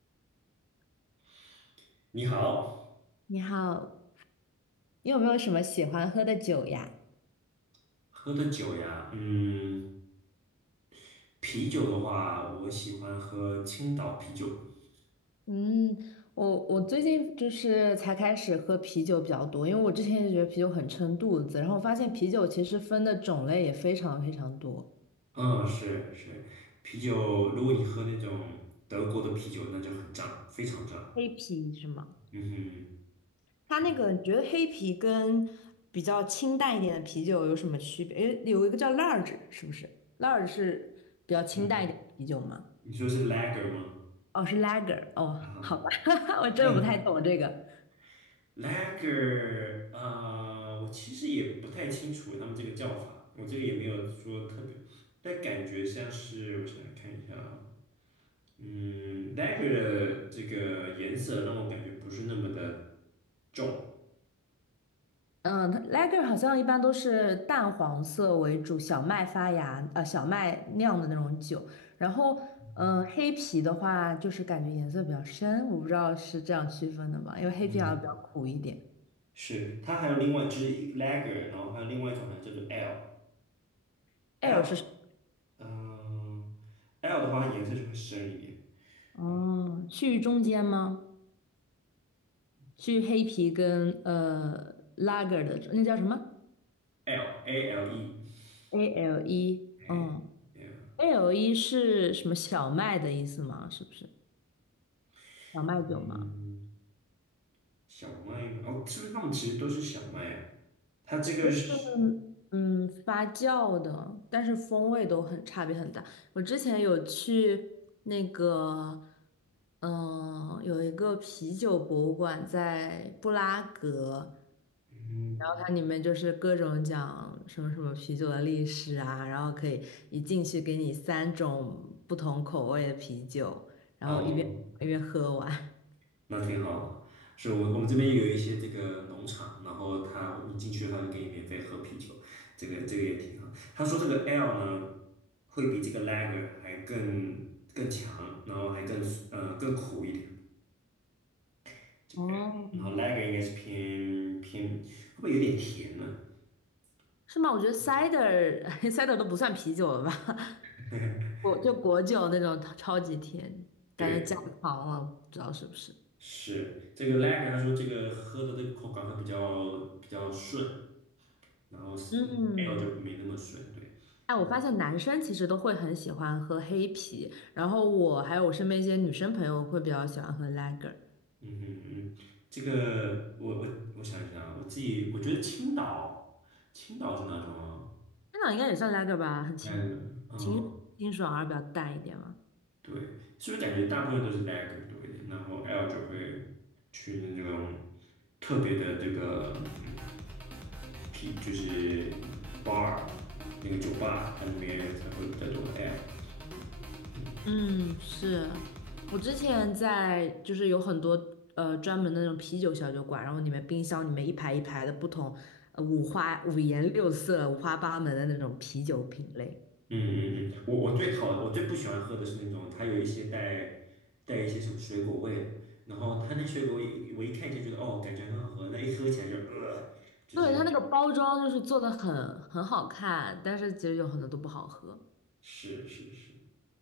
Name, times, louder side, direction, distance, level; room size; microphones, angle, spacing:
voice 1, 1.3-1.7 2.1-2.8 8.1-9.8 10.9-14.7 25.3-28.6 28.9-31.1 32.3-32.9 41.5-41.7 42.8-43.9 45.4-45.7 46.6-46.8 48.0-57.6 58.6-62.8 63.5-63.9 77.6-77.9 79.4-83.0 84.4-84.6 85.6-86.5 87.0-88.5 88.8-89.4 97.1-98.6 99.8-100.0 100.5-100.9 105.2-106.6 107.9-110.5 111.1-111.8 124.9-125.4 134.0-134.6 136.3-144.9 145.5-147.4 147.7-150.3 151.7-152.4 152.7-156.2 160.8-161.5 164.0-164.5 166.2-170.8 171.7-172.3 172.6-173.9 181.4-186.2 186.5-187.9 189.6-190.7 192.8-193.1 193.4-196.4 196.9-197.8 198.4-200.0 201.1-203.2 203.6-206.7 207.1-207.5 219.9-223.8 224.3-225.5 225.9-229.8 230.3-230.5 235.4-236.3, right 1 dB, 30° right, 2.0 m, -34 dB
voice 2, 3.3-3.9 5.0-6.9 15.5-16.0 16.4-24.8 31.2-32.1 33.7-35.6 35.9-39.9 40.2-40.9 41.3-42.6 44.3-47.5 65.4-72.5 72.8-78.8 84.4-84.8 89.1-91.0 92.8-96.2 98.7-99.6 99.9-100.2 101.0-104.1 105.5-106.2 111.4-112.3 112.5-117.6 118.1-119.0 119.8-124.3 125.4-133.6 134.0-134.4 134.8-135.7 152.2-152.9 157.3-160.6 161.4-163.7 164.0-165.9 172.1-172.9 174.3-180.9 188.3-189.8 190.4-190.7 191.0-192.3 207.5-208.6 209.1-211.3 211.6-219.6 230.4-235.0, left 5 dB, 75° left, 0.5 m, -30 dB
sound 1, 199.3-209.6, right 1 dB, 10° right, 1.1 m, -44 dB
13.5 x 4.7 x 4.1 m
head